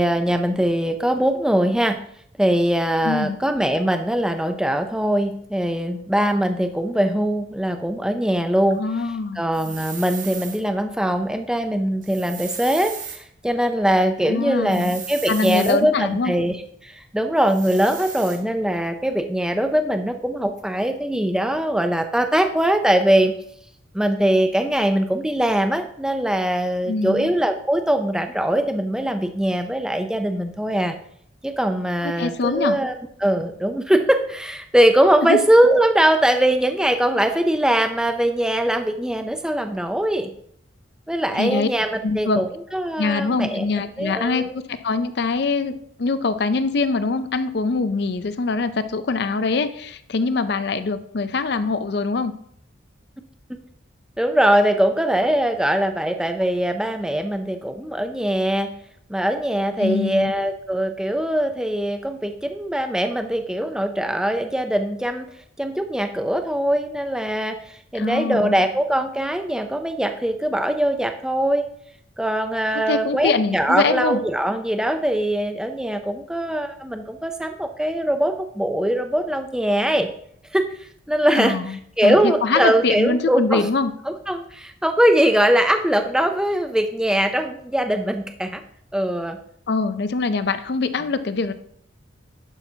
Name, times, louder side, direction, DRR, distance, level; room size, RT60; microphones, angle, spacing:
voice 1, 0.0-2.0 2.4-8.8 9.4-16.6 16.8-23.3 23.9-30.9 31.4-32.9 33.2-40.3 41.1-43.7 44.0-44.6 54.2-58.7 59.1-65.3 65.6-71.7 72.2-80.1 80.5-80.7 81.1-81.6 82.0-83.7 84.1-88.6 88.9-89.4, right 1 dB, 5° right, 6 dB, 0.4 m, -21 dB
voice 2, 3.0-3.4 8.8-9.4 14.3-15.0 15.3-16.3 26.9-27.3 32.0-32.8 35.3-35.4 41.3-41.7 42.0-42.4 43.0-52.3 59.8-60.3 68.0-68.6 72.7-74.2 81.4-83.9 89.7-91.5, left 4 dB, 55° left, 11 dB, 0.5 m, -23 dB
sound 1, 9.5-10.6 12.0-13.2 14.7-15.8 17.4-18.4, right 7 dB, 40° right, 1.2 m, -36 dB
11.0 x 5.8 x 2.8 m, 0.67 s
head